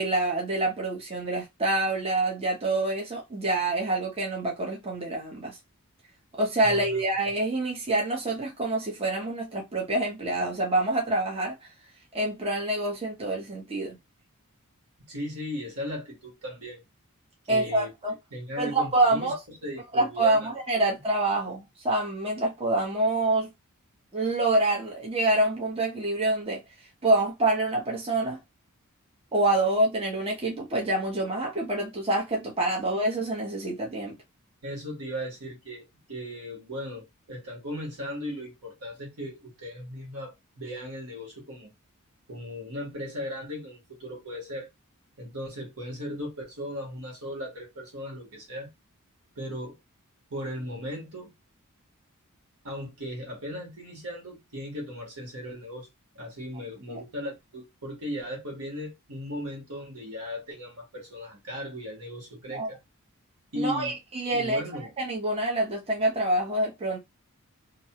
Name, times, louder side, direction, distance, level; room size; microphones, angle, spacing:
voice 1, 0.0-5.6 6.4-11.7 12.1-14.0 17.5-18.1 18.6-19.4 19.9-23.5 24.1-26.6 27.0-28.4 29.3-34.1 56.9-57.0 62.5-62.7 63.5-64.6 65.0-67.0, right 2 dB, 25° right, 0.8 m, -26 dB
voice 2, 6.6-7.0 15.1-16.8 17.4-17.9 18.3-20.5 20.8-20.9 34.6-41.7 42.3-44.7 45.2-48.7 49.4-49.8 50.3-51.3 52.6-55.9 56.1-62.8 63.5-64.0 64.3-64.9, equal, 75° right, 1.3 m, -37 dB
2.6 x 2.2 x 2.8 m
head